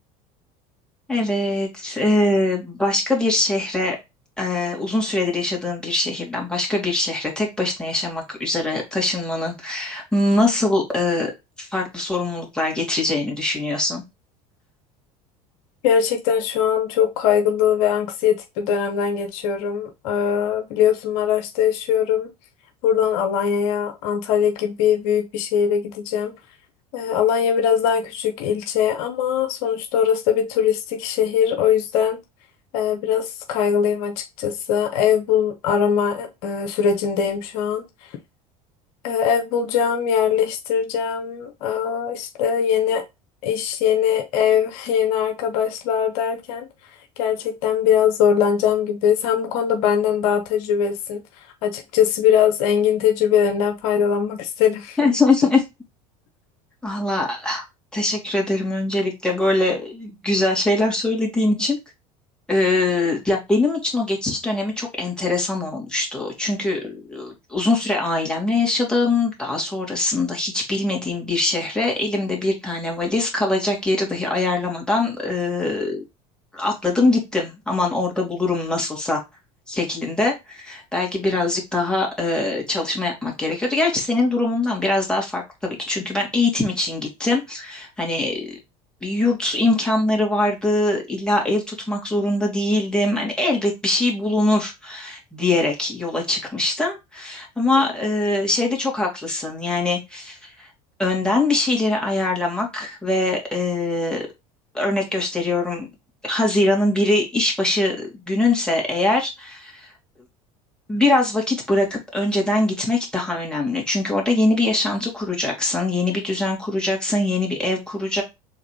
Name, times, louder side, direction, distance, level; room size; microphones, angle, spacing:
voice 1, 1.1-4.0 4.4-11.3 11.6-14.0 55.0-55.6 56.8-57.6 57.9-61.8 62.5-76.0 76.5-79.2 79.7-88.6 89.0-100.7 101.0-104.2 104.7-105.9 106.2-109.9 110.9-118.2, left 2 dB, 5° left, 2.6 m, -22 dB
voice 2, 15.8-22.3 22.8-26.3 26.9-32.2 32.7-38.2 39.0-43.0 43.4-55.1, left 8 dB, 65° left, 0.9 m, -21 dB
4.9 x 3.5 x 3.0 m
hypercardioid pair, 75°, 20 cm